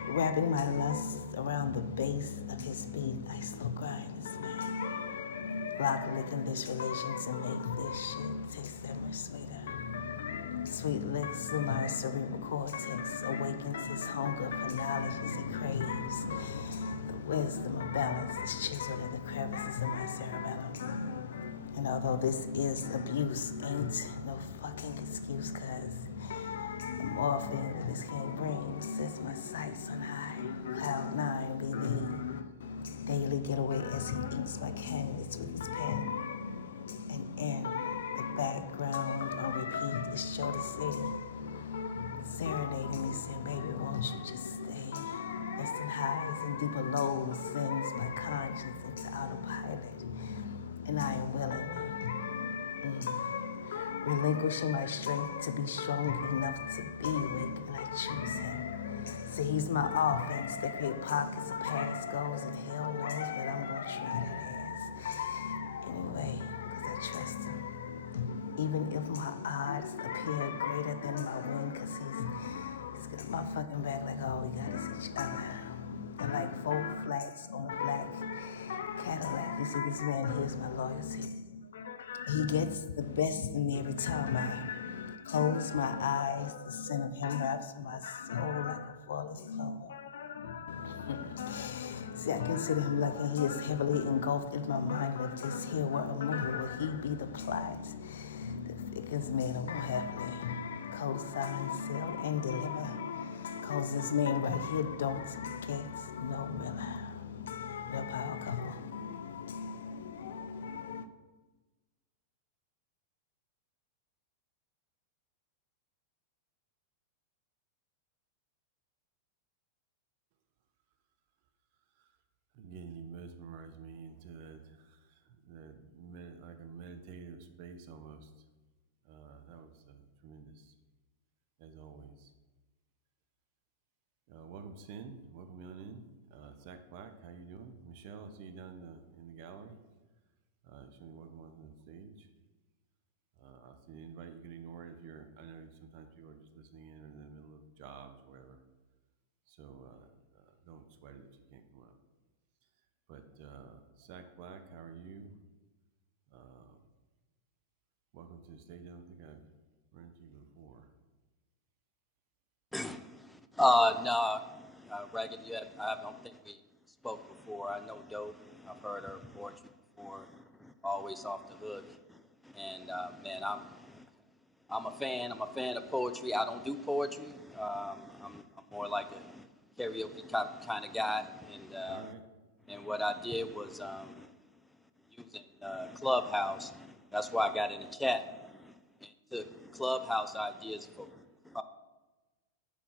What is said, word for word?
wrapping my lust around the base of his feet. I slow grind this man. Lock licking this relation to make this shit taste that much sweeter. Sweet licks through my cerebral cortex awakens his hunger for knowledge as he craves. The wisdom of balance is chiseled in the crevices of my cerebellum. And although this is abuse, ain't no fucking excuse, cause the morphine that this can't bring sets my sights on high. Cloud nine, B B. Daily getaway as he eats my canvas with his pen. And in the background on repeat is Show the City. Serenading me, saying, baby, won't you just stay? Instant highs and deeper lows sends my conscience into autopilot. And I am willing, mm, relinquishing my strength to be strong enough to be awake, and I choose him. So he's my offense that create pockets of past goals, and hell knows that I'm gonna try that ass anyway, because I trust him. Even if my odds appear greater than my win, because he's, he's got my fucking back like all we got is each other. And like four flats on a black Cadillac, you see, this man here's my loyalty. He gets the best in me every time I close my eyes. The scent of him wraps my soul like a falling clover. See, I consider him like he is heavily engulfed in my mind. If this here were a movie, would he be the plot that thickens me and will happily co-sign, sell, and deliver? Cause this man right here don't get no realer. Real power couple. Again, you mesmerize me into that, that med, like a meditative space almost. Uh, that was uh, tremendous, as always. Uh, welcome, Sin. Welcome on in. Uh, Zach Black, how you doing? Michelle, I see you down in the, in the gallery. Uh, extremely welcome on the stage. Uh, I'll see the invite. You can ignore it if you're, I know sometimes people are just listening in or in the middle of jobs or whatever. So uh, uh, don't sweat it if you can't come up. But uh, Zach Black, how are you? Uh, welcome to the stage. I don't think I've run into you before. Uh, no, uh, Ragged, yeah, I don't think we spoke before. I know Dope. I've heard her poetry before, always off the hook. And uh, man, I'm I'm a fan. I'm a fan of poetry. I don't do poetry. Um, I'm, I'm more like a karaoke kind of guy. And uh, and what I did was um, using uh, Clubhouse. That's why I got in the chat and took Clubhouse ideas for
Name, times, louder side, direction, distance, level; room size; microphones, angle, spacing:
voice 1, 0.0-111.1, left 7 dB, 75° left, 0.5 m, -34 dB
voice 2, 122.6-124.6 125.4-128.3 129.1-130.5 131.6-132.3 134.3-136.1 136.3-139.8 140.7-142.1 143.4-148.6 149.5-150.0 150.7-151.9 153.1-155.3 156.3-156.8 158.1-159.4 159.9-160.8 181.9-182.2, right 5 dB, 55° right, 0.8 m, -49 dB
voice 3, 162.7-166.6 167.0-169.6 170.0-172.2 172.4-174.1 174.7-178.5 178.7-179.5 179.8-182.1 182.7-184.3 185.2-188.7 189.0-191.6, left 1 dB, 5° left, 0.5 m, -35 dB
7.0 x 4.6 x 5.9 m
hypercardioid pair, 105°, 0 cm